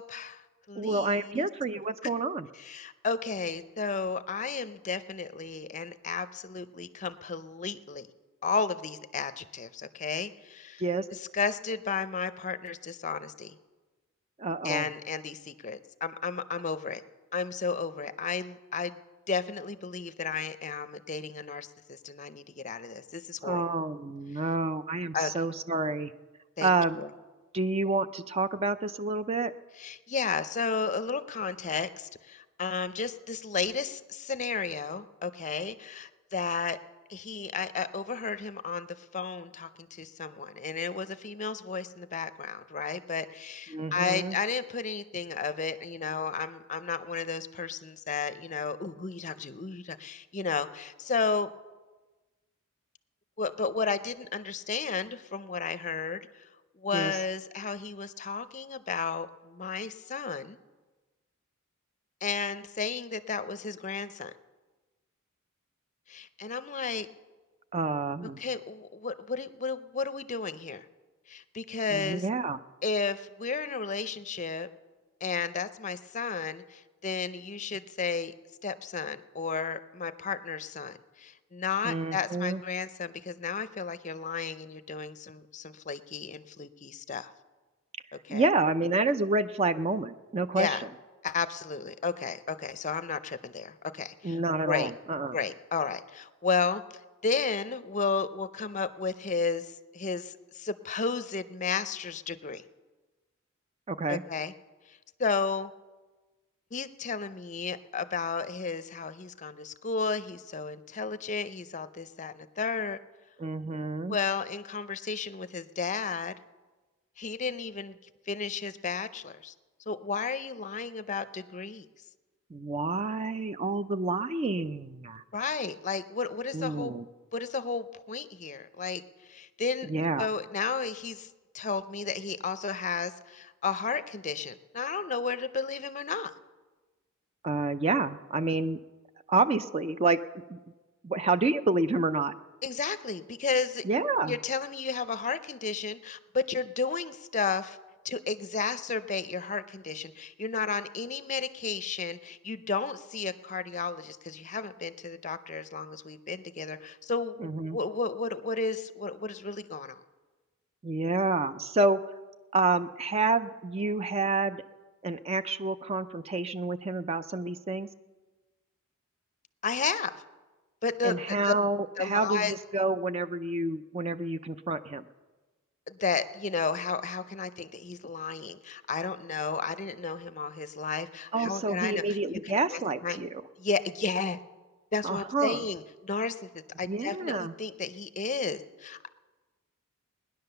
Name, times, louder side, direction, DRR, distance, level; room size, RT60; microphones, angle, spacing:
voice 1, 0.0-1.5 2.6-8.1 8.4-10.8 11.1-13.6 14.6-17.0 17.3-19.0 19.3-23.8 25.1-25.3 26.6-27.1 29.8-36.8 37.1-51.5 53.4-56.5 56.7-60.6 62.2-64.3 66.1-67.1 68.4-70.8 71.3-72.3 72.8-74.7 75.2-78.3 78.6-87.3 88.1-88.5 90.6-90.8 91.2-94.9 95.3-96.8 97.2-102.6 104.1-104.5 104.9-105.7 106.7-113.0 114.1-116.4 117.2-118.0 118.3-119.5 119.9-121.9 125.3-126.9 127.3-129.9 130.2-131.3 131.5-136.3 142.6-143.8 144.3-147.8 148.0-160.0 169.6-170.2 170.8-171.5 172.0-172.5 175.9-182.2 182.4-183.2 183.6-184.4 184.9-186.5 186.8-189.1, left 5 dB, 35° left, 13 dB, 0.5 m, -33 dB
voice 2, 0.8-2.5 10.8-11.1 14.4-14.9 23.4-26.1 26.6-27.0 27.5-29.5 43.7-44.4 56.9-57.2 67.7-68.4 71.9-72.6 81.8-82.6 88.3-90.8 94.2-95.4 103.9-104.2 113.4-114.2 122.5-125.2 126.5-127.0 129.9-130.3 137.4-138.8 139.3-140.2 140.5-140.6 141.0-142.3 143.8-144.3 157.4-157.8 160.8-162.0 162.5-164.6 165.0-167.9 171.0-175.0 181.3-183.4 185.0-185.6 186.9-187.5, right 3 dB, 30° right, 12 dB, 0.4 m, -29 dB
19.0 x 10.5 x 6.8 m, 1.2 s
head